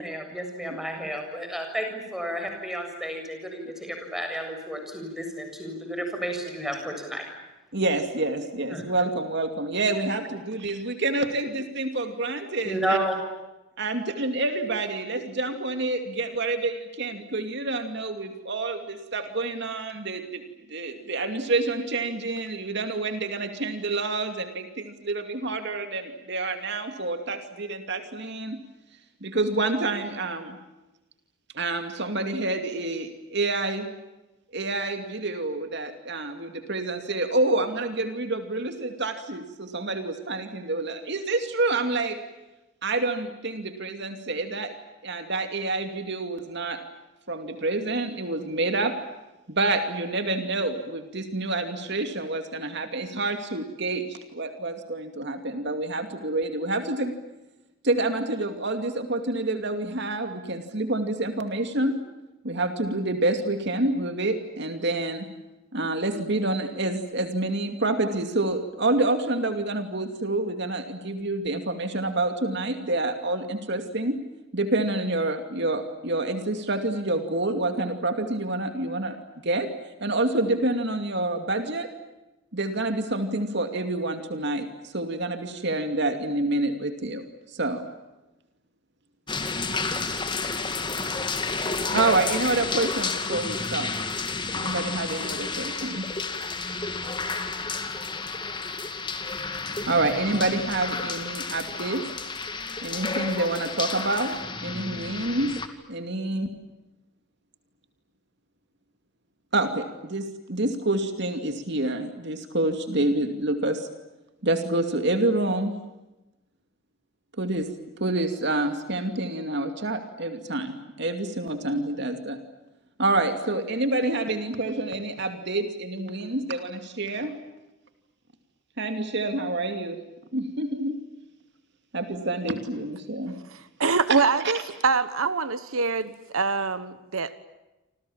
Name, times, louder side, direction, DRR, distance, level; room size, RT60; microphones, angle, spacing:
voice 1, 0.0-7.3 8.7-8.8 12.6-13.1, equal, ahead, 3 dB, 7.4 m, -31 dB
voice 2, 7.7-13.0 13.8-20.4 20.7-28.6 29.2-30.6 31.5-33.9 34.5-42.2 42.8-44.8 45.0-46.8 47.3-49.0 49.5-57.2 57.8-62.0 62.4-65.3 65.7-74.2 74.5-79.2 79.4-79.7 80.0-81.9 82.5-87.3 87.5-87.8 91.9-93.9 94.5-96.1 99.9-102.0 102.8-105.6 105.9-106.5 109.5-113.9 114.4-115.7 117.4-117.7 118.0-122.4 123.0-127.3 128.8-130.0 130.3-130.9 131.9-133.3 134.1-134.2 134.4-134.5, right 2 dB, 55° right, 7 dB, 2.6 m, -28 dB
sound 1, 89.3-105.7, left 4 dB, 20° left, 2.3 m, -31 dB
voice 3, 133.5-137.3, right 4 dB, 80° right, 13 dB, 1.2 m, -24 dB
29.0 x 27.0 x 7.3 m, 1.0 s
head